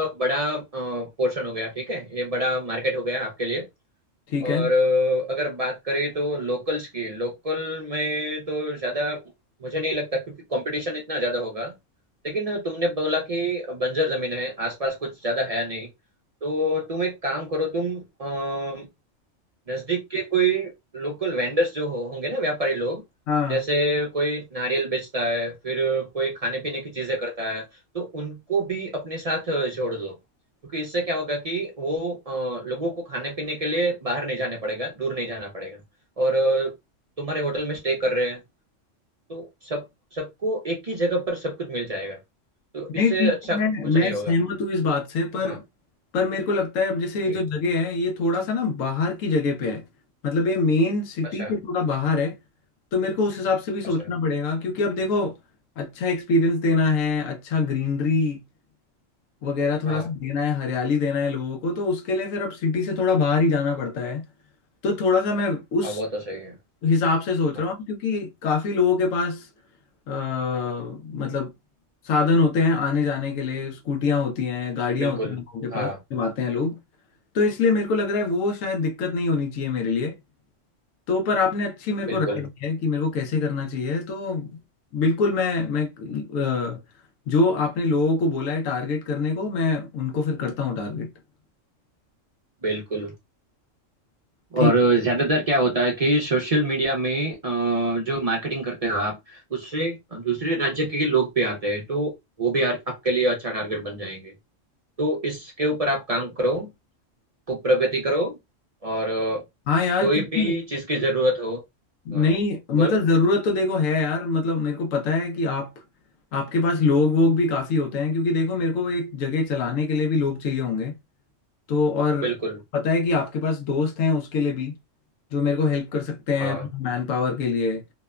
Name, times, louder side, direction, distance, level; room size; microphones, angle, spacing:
voice 1, 0.0-3.6 4.4-9.2 9.6-11.7 12.2-15.9 16.4-18.9 19.7-23.0 23.5-27.6 27.9-30.1 30.7-35.8 36.2-36.7 37.2-38.4 39.3-39.8 40.1-42.2 42.7-43.6 43.9-44.3 45.4-45.6 47.3-47.4 51.4-51.5 59.9-60.1 65.8-66.5 75.0-75.4 75.7-76.0 82.1-82.4 92.6-93.1 94.5-102.1 102.4-104.3 105.0-106.7 107.5-108.4 108.8-109.4 110.0-111.6 112.1-112.3 112.8-112.9 122.2-122.6 126.4-126.6, right 1 dB, 45° right, 0.5 m, -26 dB
voice 2, 4.3-4.7 23.3-23.6 42.9-45.6 46.1-49.8 50.2-52.4 52.9-55.3 55.8-58.4 59.4-64.2 64.8-66.0 66.8-69.5 70.1-71.5 72.0-76.8 77.3-80.1 81.1-84.6 84.9-86.8 87.3-91.1 94.6-94.7 109.7-110.5 111.0-111.1 112.1-115.7 116.3-120.9 121.7-122.3 122.7-124.7 125.3-127.8, left 3 dB, 85° left, 1.0 m, -24 dB
2.8 x 2.1 x 2.2 m
omnidirectional pair, 1.3 m